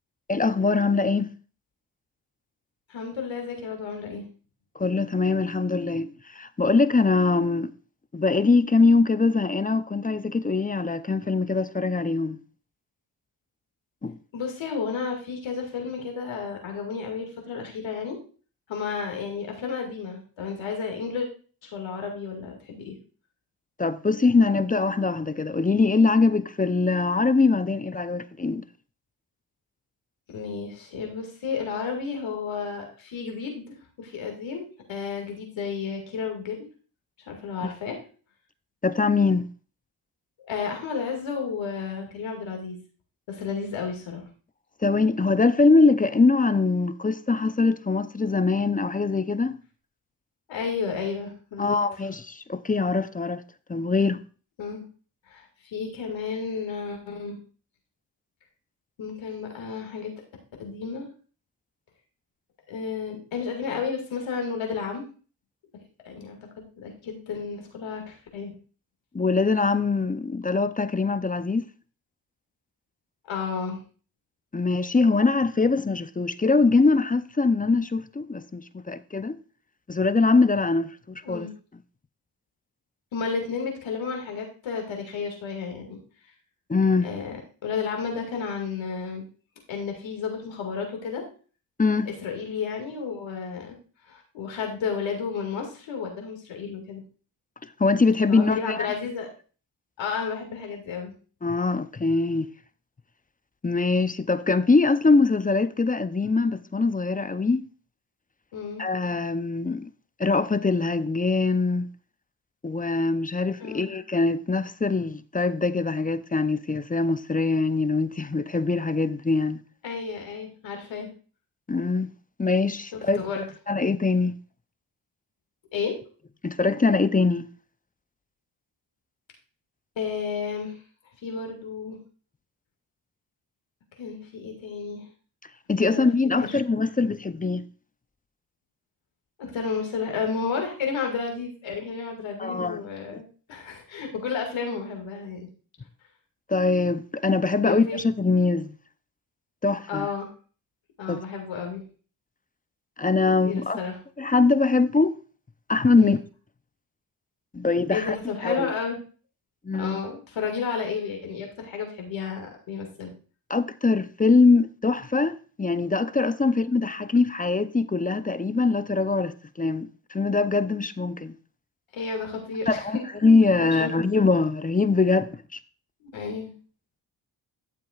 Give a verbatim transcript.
ايه الاخبار؟ عامله ايه؟ الحمد لله. ازيك يا رضوى؟ عامله ايه؟ كله تمام الحمد لله. بقولك انا بقالي كام يوم كده زهقانه، وكنت عايزاكي تقولي على كام فيلم كده اتفرج عليهم. بصي، هو انا في كذا فيلم كده عجبوني قوي الفتره الاخيره يعني. هما يعني افلام قديمه. طب انت عايزه انجلش ولا عربي ولا تحبي ايه؟ طب بصي، احنا هنبدا واحده واحده كده. قوليلي ايه اللي عجبك في العربي، بعدين ايه اللي عجبك في الانجليش. ماشي، بصي العربي هو في جديد وفي قديم. آه جديد زي كيرة والجن. مش عارفه لو عارفاه. ده بتاع مين؟ آه احمد عز وكريم عبد العزيز. بس لذيذ قوي الصراحه. ثواني، هو ده الفيلم اللي كأنه عن قصه حصلت في مصر زمان او حاجه زي كده؟ ايوه ايوه اه بالظبط. ماشي، اوكي، عرفته عرفته. طب غيره؟ مم. في كمان آم، ممكن بقى حاجات قديمه. آه، هي مش قديمة قوي، بس مثلا ولاد العم. يعني أعتقد أكيد الناس كلها عارفاه. ولاد العم ده اللي هو بتاع كريم عبد العزيز؟ اه. ماشي، هو انا عارفاه بس ما شفتوش. كيرة والجن انا حاسه ان انا شفته بس مش متاكده. بس ولاد العم ده لا، انا ما شفتوش خالص. مم. هما الاتنين بيتكلموا عن حاجات تاريخية شوية يعني. امم. آه ولاد العم ده كان عن آه إن في ضابط مخابرات وكده، امم. إسرائيلي يعني و... وخد ولاده من مصر ووداهم إسرائيل وكده. هو انتي بتحبي فهو النوع كريم ده عبد يعني؟ العزيز. اه أنا بحب الحاجات دي أوي. اه اوكي. ماشي، طب كان في اصلا مسلسلات كده قديمه بس وانا صغيره قوي. مم. آم، رأفت الهجان ومش عارف مم. ايه، كانت نفس التايب ده كده، حاجات يعني سياسيه مصريه، يعني لو انتي بتحبي الحاجات دي يعني. أيوة أيوة عارفاه. مم. ماشي، طيب شفته برضه. اتفرجتي على ايه تاني؟ ايه. اتفرجتي على ايه تاني؟ آه في برضه. كان في ايه تاني؟ انتي بحاول اصلا مين افتكر. اكتر ممثل بتحبيه؟ اكتر من ممثل بح... ما هو واضح كريم عبد العزيز، يعني كريم عبد العزيز اه. و... وكل افلامه بحبها يعني. طيب انا بحب قوي وانتي؟ باشا تلميذ، تحفة. اه. اه خطير. بحبه قوي. انا خطير الصراحه. اكتر حد بحبه احمد امم. مكي، ايه ده؟ بيضحكني طب حلو قوي. قوي. مم. اه اتفرجي له على ايه يعني؟ ايه اكتر حاجه بتحبيها بيمثلها؟ اكتر فيلم تحفة يعني، ده اكتر اصلا فيلم ضحكني في حياتي كلها تقريبا، لا تراجع ولا استسلام. الفيلم ده بجد مش ممكن. ايوه ده خطير. حتى الأغنية فيه آه، بعشقه. رهيبة، رهيب بجد. ايوه.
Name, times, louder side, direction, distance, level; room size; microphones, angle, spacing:
voice 1, 0.3-1.3 4.8-7.7 8.1-12.4 14.0-14.2 23.8-28.6 37.6-37.7 38.8-39.5 44.8-49.6 51.6-53.4 53.7-54.2 69.1-71.6 74.5-79.4 79.9-80.9 81.3-81.5 86.7-87.1 91.8-92.1 97.8-98.9 101.4-102.5 103.6-107.7 108.8-109.9 110.2-111.9 112.6-119.6 121.7-122.1 122.4-123.2 123.7-124.3 126.4-127.5 135.7-137.6 142.4-142.8 146.5-148.7 149.6-150.1 151.1-151.2 153.0-153.8 154.2-155.1 155.7-156.2 157.5-158.2 158.4-158.7 159.6-160.0 163.5-171.3 172.7-175.6, left 3 dB, 20° left, 0.6 m, -22 dB
voice 2, 2.9-4.3 14.3-18.2 18.7-21.3 21.6-23.0 30.3-36.7 37.2-38.0 40.5-42.8 43.3-44.3 50.5-51.8 54.6-54.8 55.3-57.4 59.0-60.1 60.6-61.1 62.7-65.0 66.0-66.4 66.8-68.5 73.3-73.8 81.2-81.5 83.1-86.0 87.0-87.3 87.6-89.2 89.7-91.2 92.2-93.8 94.0-97.0 98.3-99.3 100.0-101.1 108.5-108.8 113.6-113.9 119.8-121.1 122.9-123.5 125.7-126.0 130.0-130.8 131.2-132.0 134.0-135.1 135.8-136.1 136.4-136.6 139.4-143.2 143.5-145.5 147.6-148.0 149.9-150.3 151.0-151.8 153.4-154.0 156.0-156.2 157.9-159.0 159.7-163.1 166.4-166.5 171.9-173.0 173.6-173.9 176.0-176.5, left 5 dB, 85° left, 2.2 m, -32 dB
12.5 x 7.5 x 2.4 m
supercardioid pair, 45°, 45 cm